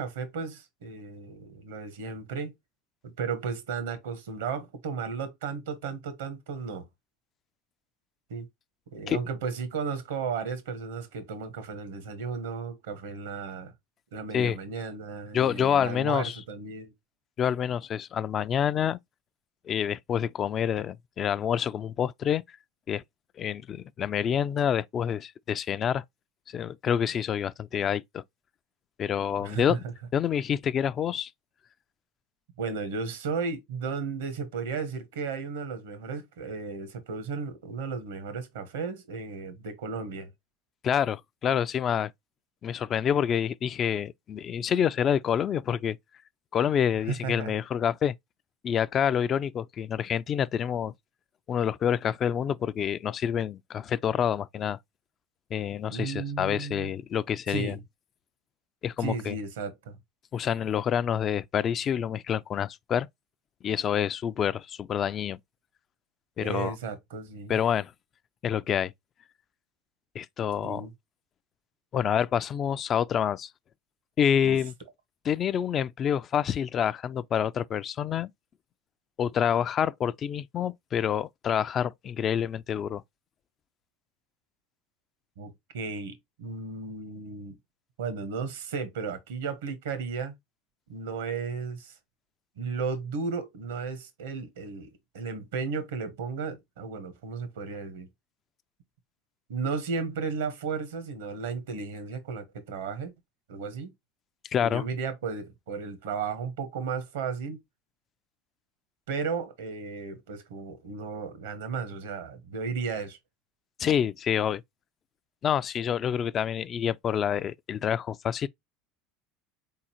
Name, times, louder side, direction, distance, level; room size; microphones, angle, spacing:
voice 1, 0.0-2.5 3.0-6.9 8.3-8.5 8.9-13.7 14.1-16.9 29.4-29.8 32.6-40.3 47.1-47.5 55.9-56.9 57.5-57.8 59.0-60.0 66.4-67.6 70.6-70.9 74.4-74.6 85.4-87.6 88.0-90.3 90.9-91.9 92.6-98.1 99.5-103.1 103.5-103.9 104.6-107.6 109.1-113.2, right 5 dB, 80° right, 1.1 m, -34 dB
voice 2, 15.3-16.4 17.4-19.0 19.7-22.4 22.9-23.0 23.4-26.0 26.5-28.2 29.0-29.8 30.1-31.3 40.8-42.1 42.6-46.0 46.5-48.1 48.6-50.9 51.5-54.8 55.5-57.8 58.8-59.4 60.3-63.1 63.6-65.4 66.4-66.7 67.5-67.9 68.4-68.9 70.1-70.8 71.9-73.5 74.2-74.7 75.2-78.3 79.2-83.0 104.5-104.8 113.8-114.6 115.4-118.5, left 8 dB, 40° left, 0.3 m, -27 dB
4.1 x 3.7 x 2.8 m
hypercardioid pair, 85°, 0 cm